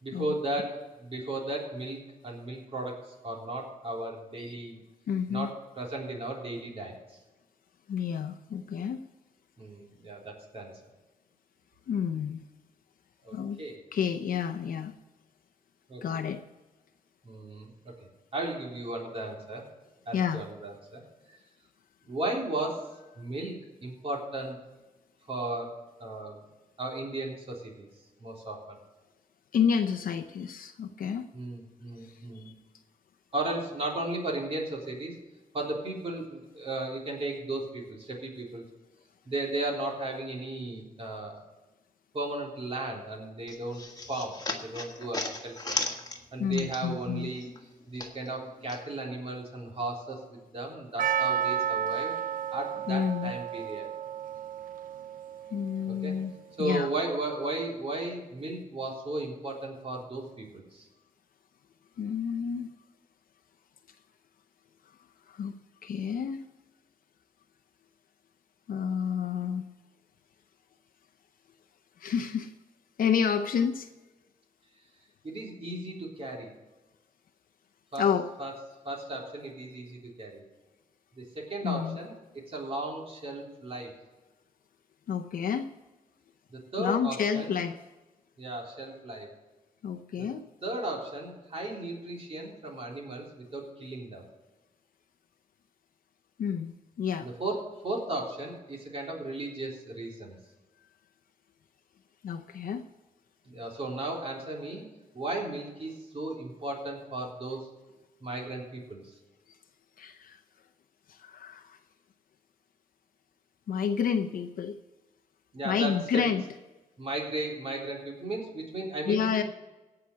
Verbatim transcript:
before Mm. that before that milk and milk products are not our daily, Mm-hmm. not present in our daily diets. Yeah. Okay. Mm, yeah, that's the answer. Hmm. Okay. Okay. Yeah. Yeah. Got it. Okay. Mm, okay, I will give you another answer. Ask you Yeah. another answer. Why was milk important for uh, our Indian societies most often? Indian societies. Okay. Mm, mm, mm. Or else not only for Indian societies, for the people, uh, you can take those people, steppe people. They they are not having any uh, permanent land, and they don't farm, they don't do agriculture, and they have Mm-hmm. only these kind of cattle, animals, and horses with them. That's how they survive at that Mm. time period. Okay, Mm. so Yeah. why why why, why milk was so important for those peoples? Mm. Okay. Uh, any options? It is easy to carry. First, Oh. first, first option, it is easy to carry. The second Mm. option, it's a long shelf life. Okay. The third Long shelf option, life. yeah, shelf life. The Okay. third option, high nutrition from animals without killing them. Hmm. Yeah. The fourth fourth option is a kind of religious reasons. Okay. Yeah, so now answer me, why milk is so important for those migrant peoples? Migrant people. Yeah, that's steps. Migrant. Migrate, migrant people means, which mean I mean, Yeah.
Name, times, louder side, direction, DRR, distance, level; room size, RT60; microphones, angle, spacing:
voice 1, 0.0-4.8 5.3-7.0 9.6-10.7 13.2-13.8 15.9-16.0 17.2-17.9 18.3-19.6 20.1-21.0 21.3-21.4 22.1-22.9 23.2-24.6 25.3-26.4 26.8-27.9 28.2-28.8 31.3-32.5 33.3-35.2 35.5-38.6 39.3-41.5 42.1-45.8 46.3-47.5 47.9-52.2 52.5-53.9 55.9-56.2 56.6-60.9 75.2-76.5 77.9-78.1 78.4-78.5 78.8-80.4 81.2-82.1 82.5-83.9 86.5-87.6 88.4-89.3 90.2-90.3 90.6-94.2 97.2-100.4 103.4-104.9 105.1-107.7 108.2-109.1 115.5-116.2 117.0-119.4, right 2 dB, 45° right, -1 dB, 3.6 m, -35 dB
voice 2, 5.1-5.5 7.9-9.0 11.9-12.4 13.3-13.6 13.9-14.9 16.0-16.4 20.1-20.4 29.5-31.3 32.0-32.5 46.4-47.3 52.9-53.3 55.5-56.3 56.6-56.9 62.0-62.7 65.3-65.5 65.8-66.4 68.7-69.7 72.0-72.5 73.0-73.9 78.0-78.3 81.6-82.0 85.1-85.7 86.8-87.7 89.8-90.5 96.4-97.3 102.2-102.9 110.0-110.4 111.1-111.8 113.7-114.8 115.6-116.4 119.1-119.4, left 7 dB, 80° left, 5 dB, 0.7 m, -30 dB
sound 1, 43.5-47.1 47.4-48.8, left 3 dB, 25° left, 1.6 m, -36 dB
Percussion, 51.0-55.9, right 9 dB, 75° right, 0.4 m, -32 dB
17.0 x 5.9 x 6.2 m, 1.1 s
wide cardioid pair, 105°, 14 cm